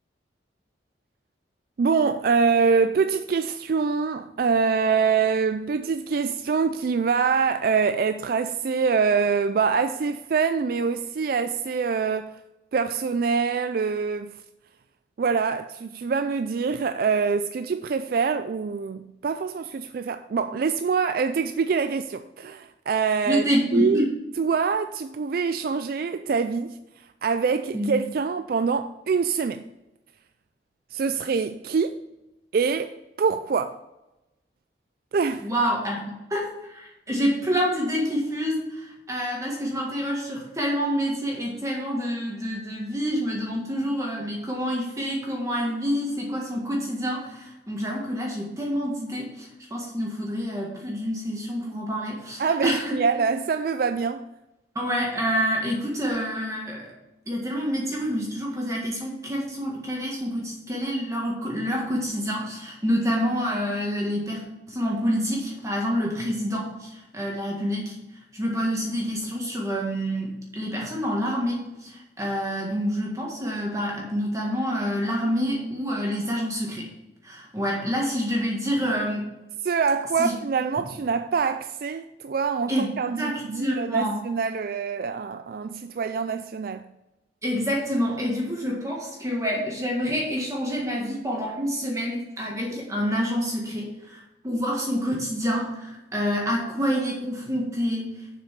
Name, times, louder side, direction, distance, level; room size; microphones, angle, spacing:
voice 1, 1.8-12.4 12.7-14.4 15.2-23.4 23.7-24.1 24.4-26.8 27.2-29.6 30.9-32.0 32.5-33.8 35.1-35.5 52.4-54.3 79.6-86.9, right 5 dB, 55° right, 0.3 m, -25 dB
voice 2, 23.3-24.0 27.7-28.0 35.4-53.0 54.8-56.9 57.3-64.4 64.7-68.0 68.3-76.9 77.2-79.3 80.2-80.3 82.7-82.9 83.2-84.1 87.4-98.1, equal, 20° right, 1.7 m, -27 dB
7.4 x 6.1 x 5.7 m
head